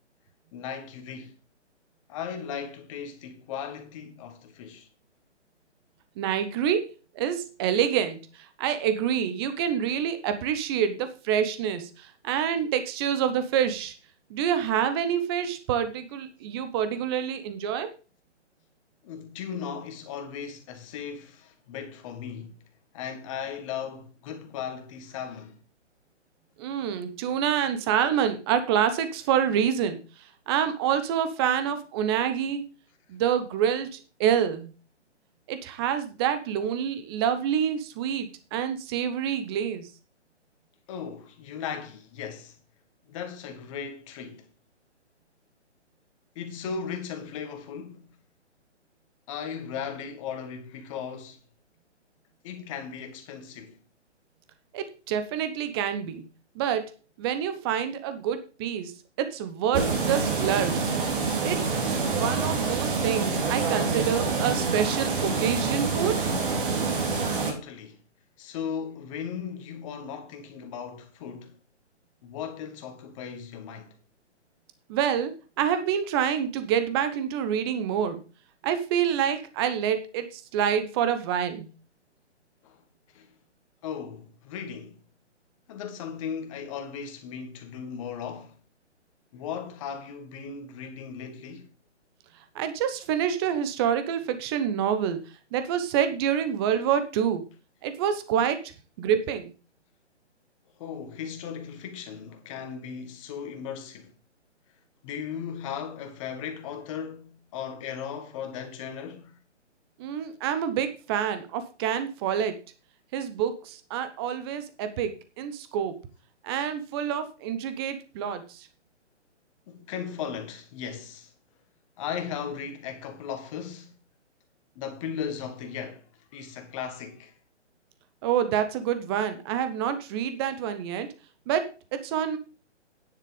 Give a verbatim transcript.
Nightly. I like to taste the quality of the fish. Nigri is elegant. I agree. You can really appreciate the freshness and textures of the fish. Do you have any fish particul- you particularly enjoy? Mm, Tuna is always a safe bet for me, and I love good quality salmon. Mm, tuna and salmon are classics for a reason. I'm also a fan of unagi, the grilled eel. It has that lonely, lovely, sweet, and savory glaze. Oh, unagi, yes, that's a great treat. It's so rich and flavorful. I rarely order it because it can be expensive. It definitely can be, but when you find a good piece, it's worth the splurge. It's one of those things I consider a special occasion food. Totally. So, when you are not thinking about food, what else occupies your mind? Well, I have been trying to get back into reading more. I feel like I let it slide for a while. Oh, reading. That's something I always mean to do more of. What have you been reading lately? I just finished a historical fiction novel that was set during World War two. It was quite gripping. Oh, historical fiction can be so immersive. Do you have a favorite author or era for that genre? Mm, I'm a big fan of Ken Follett. His books are always epic in scope and full of intricate plots. Ken Follett, yes. I have read a couple of his. The Pillars of the Earth is a classic. Oh, that's a good one. I have not read that one yet, but it's on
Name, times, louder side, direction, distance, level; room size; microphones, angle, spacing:
voice 1, 0.5-1.3 2.1-4.9 19.0-22.5 22.9-25.6 40.9-42.5 43.1-44.5 46.3-48.2 49.3-51.4 52.4-53.8 67.3-68.0 68.4-71.6 72.2-74.0 82.6-82.8 83.1-83.3 83.8-85.0 85.7-88.6 89.3-91.7 100.8-104.1 105.0-109.4 119.7-121.3 122.0-123.9 124.7-126.1 126.3-127.3, left 7 dB, 25° left, 1.7 m, -37 dB
voice 2, 6.2-6.9 7.1-13.9 14.3-17.9 26.6-32.6 33.1-34.7 35.5-39.9 54.7-56.2 56.5-56.9 57.2-60.8 61.4-66.2 74.9-78.2 78.6-81.7 92.5-95.2 95.5-97.4 97.8-98.6 99.0-99.5 110.0-112.6 113.1-116.0 116.4-118.7 128.2-131.1 131.5-132.4, right 9 dB, 20° right, 1.0 m, -27 dB
sound 1, 59.7-67.5, right 4 dB, 45° right, 3.0 m, -27 dB
10.0 x 7.1 x 5.1 m
figure-of-eight pair, 140°, 36 cm